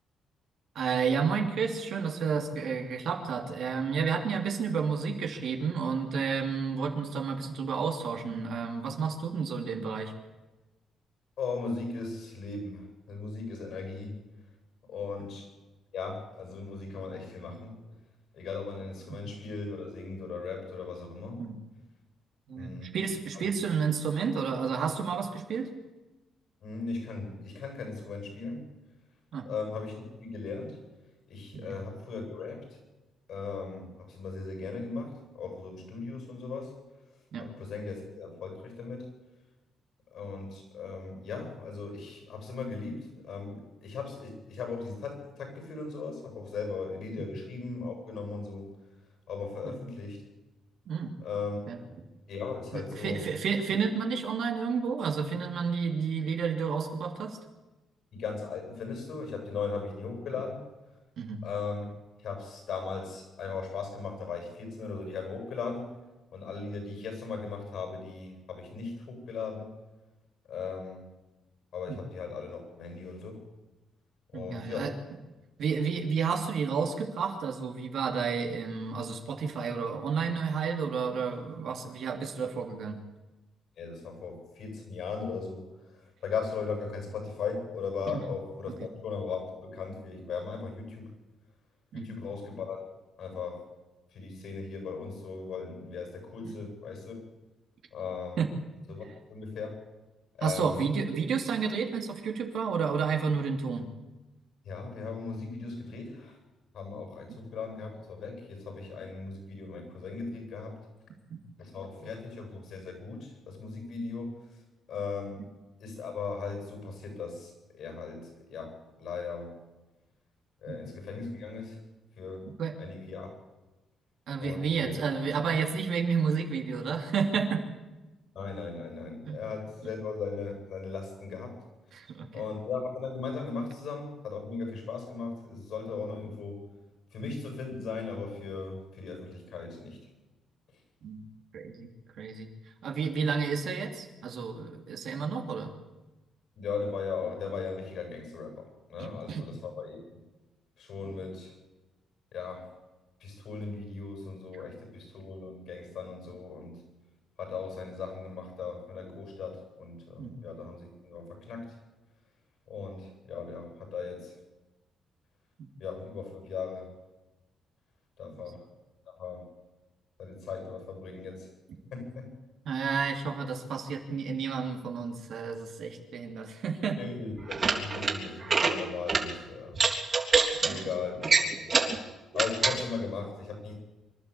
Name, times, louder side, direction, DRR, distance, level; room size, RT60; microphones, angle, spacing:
voice 1, 0.7-10.1 21.4-21.5 22.5-25.7 29.3-29.5 31.5-31.7 37.3-37.5 47.2-47.3 49.6-49.8 50.9-51.1 51.7-51.8 52.7-57.4 61.2-61.4 71.9-72.0 74.3-74.9 75.6-83.0 88.1-88.2 91.9-92.1 96.4-96.5 98.4-98.5 100.4-103.9 111.3-111.4 120.7-120.8 122.6-122.7 124.3-127.7 129.3-129.4 131.9-132.4 141.0-141.3 141.5-141.9 142.2-142.5 142.8-145.7 149.0-149.5 160.2-160.3 172.6-177.0 180.6-180.9, right 6 dB, 70° right, 3 dB, 2.9 m, -31 dB
voice 2, 11.4-14.2 14.9-15.5 15.9-17.8 18.3-21.4 22.6-22.9 23.3-23.6 26.6-28.6 29.4-30.8 31.3-32.8 33.3-36.8 37.4-39.1 40.1-48.8 49.3-50.2 51.2-51.6 52.3-53.3 58.1-60.6 61.4-61.9 62.2-65.9 66.3-69.7 70.5-71.1 71.7-73.4 74.3-74.9 83.8-91.0 91.9-92.9 93.2-93.7 94.1-97.1 97.9-98.4 98.9-99.8 100.3-100.8 104.6-106.4 106.7-110.8 111.6-114.6 114.9-115.5 115.8-119.5 120.6-121.8 122.2-122.5 122.8-123.3 124.4-125.3 128.3-131.6 132.3-136.6 137.1-140.0 146.5-150.2 150.8-151.5 152.3-152.7 153.2-156.8 157.4-161.7 162.7-164.3 165.8-166.9 168.2-168.6 169.0-169.5 170.2-171.5 171.9-172.3 177.0-177.3 177.7-179.8 180.6-181.8 182.3-183.7, left 4 dB, 70° left, 4 dB, 7.9 m, -38 dB
sound 1, 177.4-178.1 178.4-178.7 179.1-179.2 179.7-180.7 181.2-182.0 182.3-182.8, right 4 dB, 40° right, 3.6 m, -25 dB
25.5 x 12.0 x 8.6 m, 1.1 s
cardioid pair, 90°, 0 cm